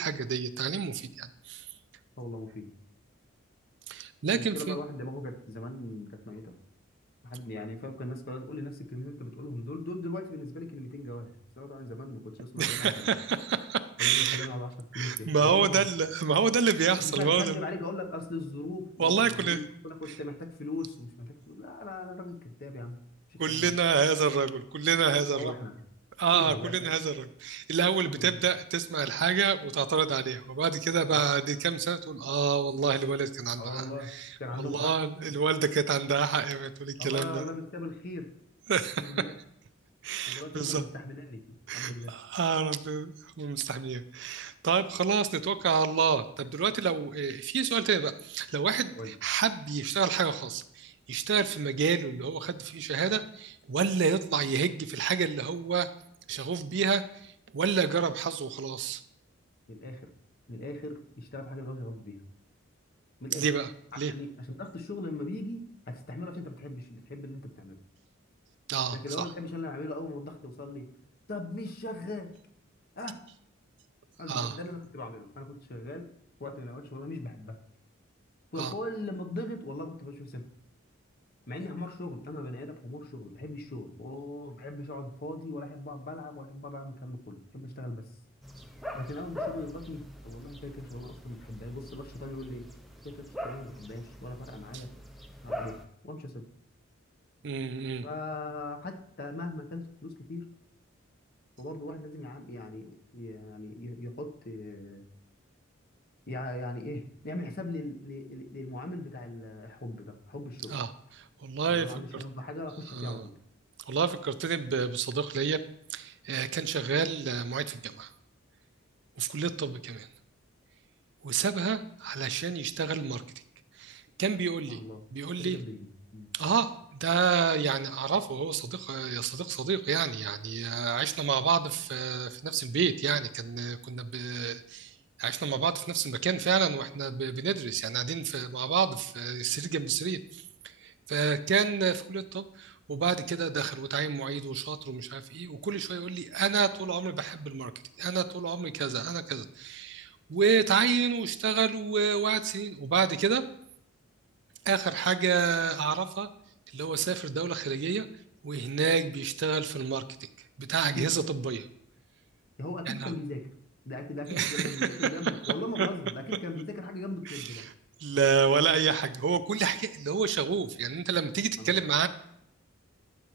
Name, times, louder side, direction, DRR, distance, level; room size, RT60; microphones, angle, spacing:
voice 1, 0.0-1.7 3.9-4.8 12.6-14.5 14.9-17.7 19.0-19.6 23.4-25.5 26.2-33.8 34.1-34.3 34.6-37.5 38.7-39.2 40.0-40.8 41.7-55.9 56.3-59.0 63.3-63.7 64.0-64.1 68.7-69.0 74.3-74.6 78.6-78.7 97.4-98.0 110.7-110.9 111.4-112.2 112.9-113.2 113.9-115.6 115.9-118.1 119.2-120.1 121.2-123.2 123.8-124.8 125.1-125.6 126.3-134.9 135.2-140.4 140.8-147.7 148.0-153.4 154.7-156.3 156.7-158.1 158.4-160.3 160.6-161.7 162.9-163.1 164.3-164.7 165.0-165.1 165.4-165.9 167.3-167.5 168.0-172.1, right 6 dB, 60° right, 12 dB, 0.4 m, -28 dB
voice 2, 2.2-2.7 4.3-6.5 7.2-13.1 14.0-15.9 17.0-23.0 23.3-23.7 25.3-25.8 26.3-27.0 28.1-28.4 31.1-31.4 33.6-34.9 37.0-38.3 39.0-39.3 40.3-42.1 49.0-49.1 59.7-60.1 60.5-62.2 63.2-63.4 63.9-67.8 68.9-70.9 71.3-72.3 73.0-73.2 74.2-76.1 76.4-77.6 78.5-80.4 81.5-88.2 88.9-92.6 93.0-94.9 95.4-95.8 96.0-96.5 98.0-100.4 101.6-105.0 106.3-110.8 111.6-113.3 124.7-125.0 125.4-125.9 126.1-126.3 160.9-161.0 162.6-163.5 163.8-167.6 171.6-171.9, left 1 dB, 45° left, 4 dB, 1.0 m, -39 dB
sound 1, 88.4-95.8, left 1 dB, ahead, 0.6 m, -43 dB
13.0 x 6.9 x 3.1 m, 0.72 s
head